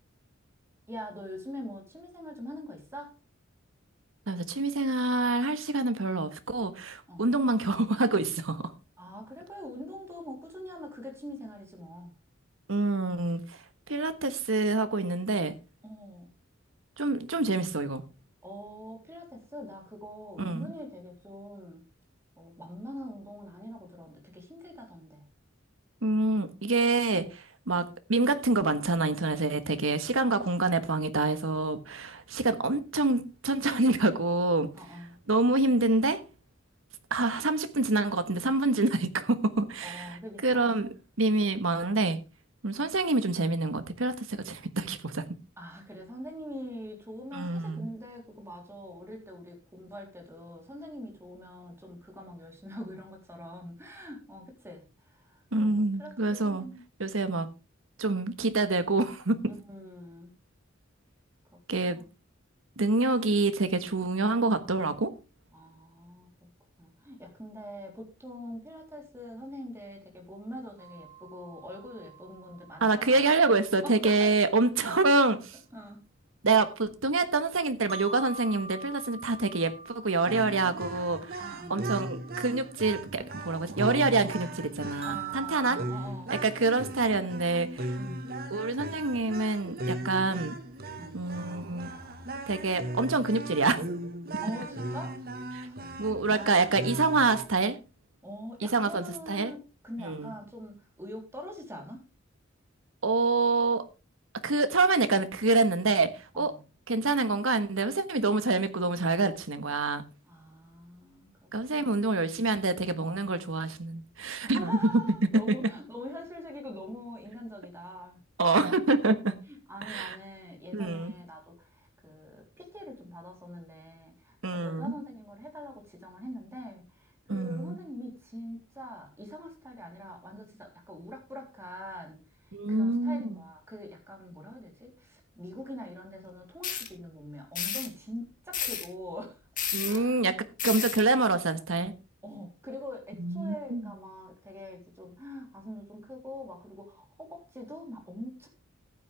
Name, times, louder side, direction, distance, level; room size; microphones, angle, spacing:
voice 1, 0.9-3.2 7.1-7.3 9.0-12.1 15.8-16.3 18.4-21.8 22.4-25.2 34.8-35.2 39.8-40.6 45.6-57.3 59.5-60.3 62.0-62.1 65.5-66.5 66.8-73.5 73.8-74.4 74.8-75.0 75.7-76.0 81.4-81.8 85.0-86.4 88.0-88.2 91.0-91.2 94.4-95.2 95.6-95.8 98.2-102.0 106.3-106.6 110.2-112.1 114.4-118.2 119.5-139.4 139.8-140.3 142.2-148.5, equal, 15° right, 3.6 m, -44 dB
voice 2, 4.3-8.6 12.7-13.4 13.9-15.5 17.0-18.0 20.4-20.7 26.0-34.7 35.3-36.2 37.1-40.2 40.4-42.2 42.6-45.2 47.3-47.9 55.5-56.6 57.0-57.5 58.0-59.4 61.7-62.0 62.8-65.1 72.8-75.6 76.4-81.4 81.7-85.8 86.4-88.0 88.5-90.5 91.1-91.9 92.5-93.9 95.5-95.7 96.0-97.8 98.6-99.5 100.0-100.3 103.0-103.8 104.4-106.5 106.9-110.0 111.5-115.0 115.5-115.7 118.4-119.3 119.8-120.2 120.7-121.1 124.4-124.9 127.3-127.8 132.5-133.4 139.7-140.3 140.6-141.9 143.2-143.8, right 3 dB, 80° right, 1.4 m, -27 dB
sound 1, 70.8-74.5 75.4-75.5 77.7-83.3 83.5-83.6 84.1-84.2 85.0-86.0, right 5 dB, 30° right, 2.9 m, -44 dB
sound 2, 80.2-97.4, right 2 dB, 50° right, 1.5 m, -37 dB
sound 3, 136.6-136.9 137.5-137.9 138.5-138.9 139.6-140.0 140.6-141.0, left 9 dB, 45° left, 1.9 m, -31 dB
14.5 x 9.1 x 3.5 m
head